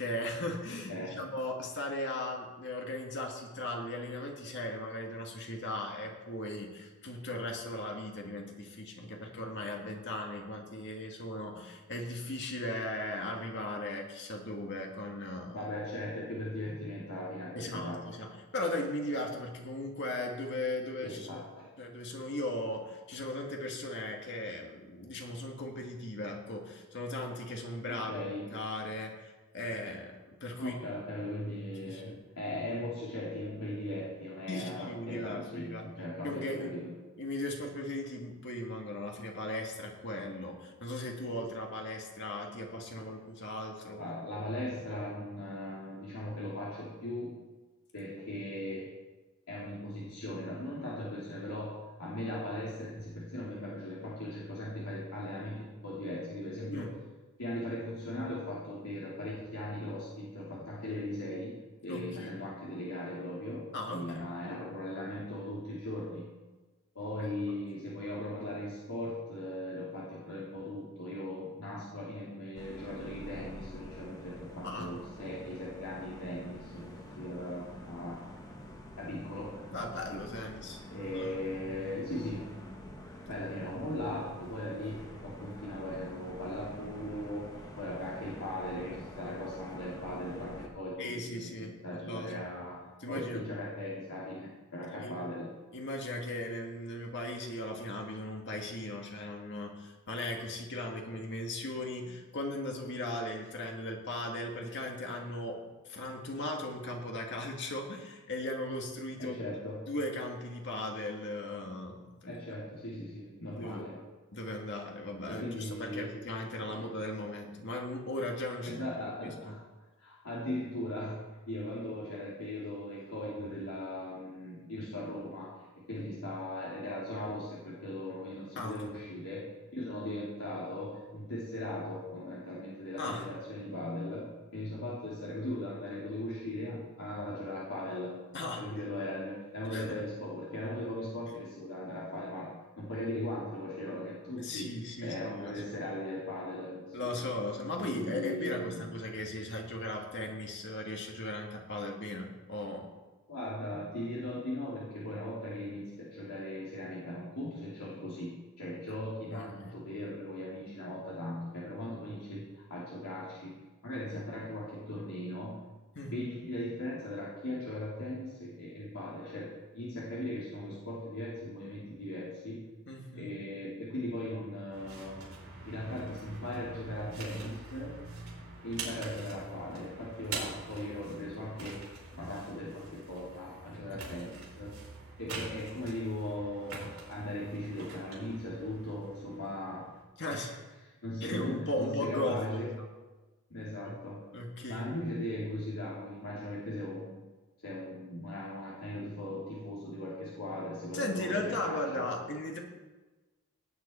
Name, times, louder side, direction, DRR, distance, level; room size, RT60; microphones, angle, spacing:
voice 1, 0.0-15.6 17.5-21.4 21.8-28.2 28.5-30.8 31.8-32.2 34.5-35.9 36.2-36.8 37.2-44.0 44.7-44.8 56.7-56.9 61.9-62.5 63.7-64.6 74.6-75.0 79.7-80.8 81.1-81.4 81.9-82.0 91.0-92.4 93.0-93.4 94.9-95.2 95.7-105.6 105.9-109.4 109.9-112.4 113.5-113.9 114.3-118.8 119.2-119.5 125.9-126.0 128.6-128.8 133.0-133.3 138.3-138.6 139.7-140.0 144.4-145.8 146.9-152.9 159.3-159.8 166.0-166.3 172.9-173.4 183.7-184.0 190.2-190.5 191.2-192.7 193.9-194.0 194.3-194.8 200.9-202.6, left 1 dB, 55° left, 1 dB, 1.9 m, -38 dB
voice 2, 0.9-1.2 15.5-18.0 21.0-21.7 27.9-28.5 30.6-36.9 43.0-43.1 44.0-47.3 47.9-48.9 49.5-56.9 57.4-61.6 61.8-66.3 66.9-78.2 79.0-79.5 80.9-82.5 83.3-87.5 87.8-95.5 109.2-109.9 112.2-114.0 115.3-116.1 116.7-116.9 118.6-119.6 120.0-121.2 121.5-129.4 129.7-134.3 134.5-138.2 138.6-144.7 145.0-147.2 147.8-148.9 153.3-163.5 163.8-165.6 166.0-172.6 173.1-175.2 175.6-177.9 178.6-181.8 182.1-184.8 185.2-190.0 190.3-190.5 191.0-192.7 193.5-194.2 194.7-197.2 197.6-202.1, left 1 dB, 90° left, -6 dB, 2.8 m, -39 dB
sound 1, 72.6-90.7, left 1 dB, 15° left, 1.5 m, -47 dB
Plowing the ground, 174.7-190.0, right 3 dB, 80° right, 4.4 m, -45 dB
17.5 x 9.6 x 4.3 m, 1.2 s
head